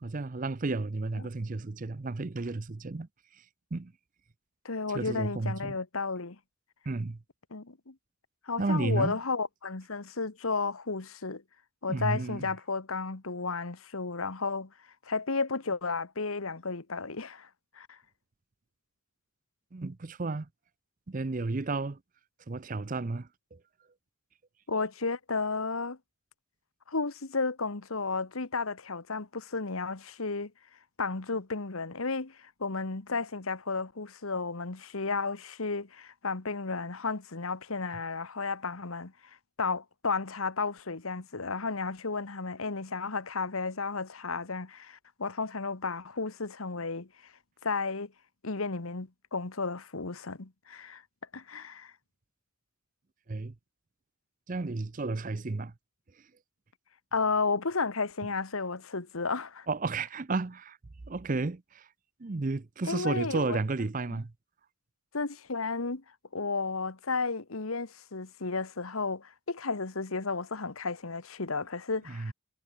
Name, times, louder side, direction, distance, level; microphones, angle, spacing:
voice 1, 0.0-3.4 3.7-3.9 4.9-5.8 6.9-7.2 8.6-9.1 11.9-12.5 19.7-20.5 21.1-22.0 22.5-23.6 53.3-53.5 54.5-55.7 59.7-60.8 61.1-61.9 62.2-64.3 72.1-72.3, right 3 dB, 40° right, 0.6 m, -32 dB
voice 2, 4.6-6.4 7.5-7.9 8.5-11.4 11.8-14.7 15.0-17.5 17.8-18.0 24.7-26.0 26.9-30.5 31.0-39.1 39.6-47.3 47.6-48.1 48.4-51.0 51.3-51.9 57.1-59.7 62.9-63.6 65.1-66.0 66.3-72.3, left 4 dB, 90° left, 1.5 m, -33 dB
head